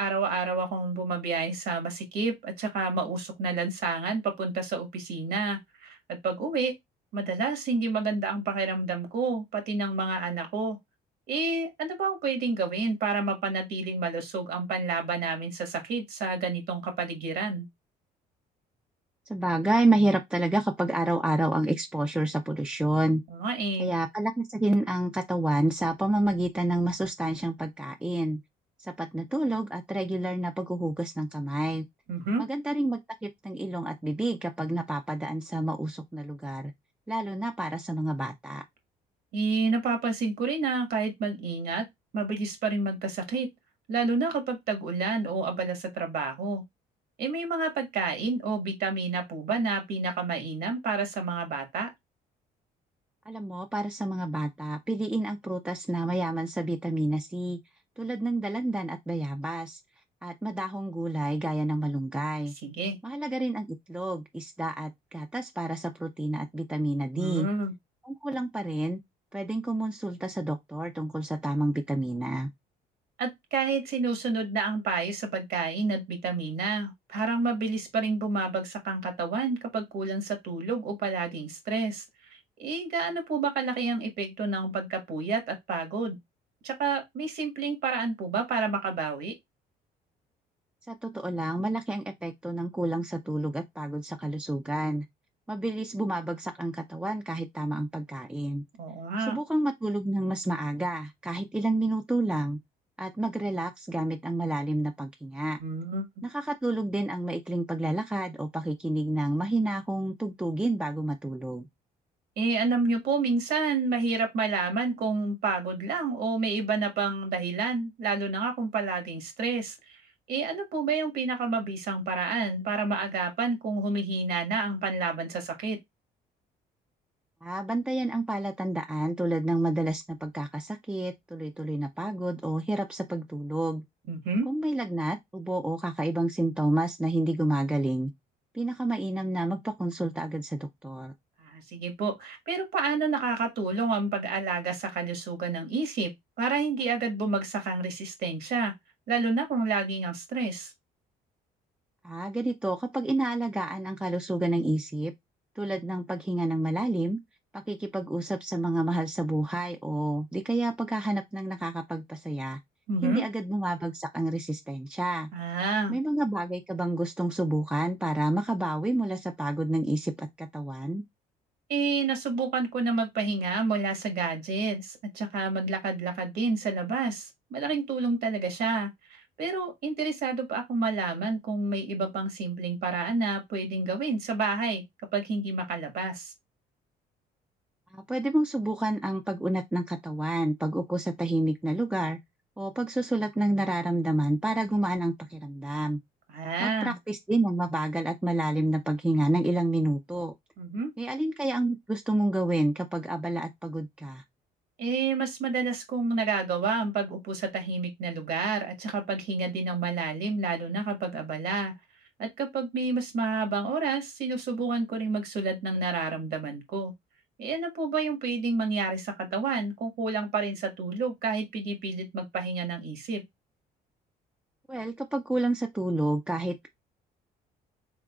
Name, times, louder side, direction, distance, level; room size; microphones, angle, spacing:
voice 1, 0.0-6.7 7.1-10.8 11.3-17.6 23.3-23.9 32.1-32.4 39.3-41.9 42.1-43.5 43.9-46.6 47.2-51.9 62.6-63.0 67.2-67.7 73.2-82.0 82.6-86.2 86.6-89.3 98.8-99.4 105.6-106.1 112.4-120.0 120.3-125.8 134.1-134.5 141.4-146.1 146.4-148.7 149.1-150.7 162.9-163.2 165.3-165.9 171.7-184.8 185.1-186.3 196.3-196.9 200.6-200.9 204.8-211.7 212.2-216.9 217.4-223.2, right 4 dB, 65° right, 1.6 m, -29 dB
voice 2, 19.3-23.2 23.8-28.4 28.8-31.8 32.4-36.7 37.1-38.6 53.3-57.6 58.0-59.8 60.2-62.5 63.0-67.5 68.0-69.0 69.3-72.5 90.9-95.0 95.5-98.6 99.3-102.6 103.0-105.6 106.2-111.7 127.4-133.8 134.5-138.1 138.5-141.1 152.0-155.1 155.6-157.2 157.5-162.6 163.0-165.3 165.9-171.0 187.9-192.2 192.6-196.0 196.6-200.3 201.0-204.2 224.7-226.7, right 1 dB, 5° right, 0.5 m, -29 dB
3.8 x 3.7 x 2.3 m
cardioid pair, 110°, 17 cm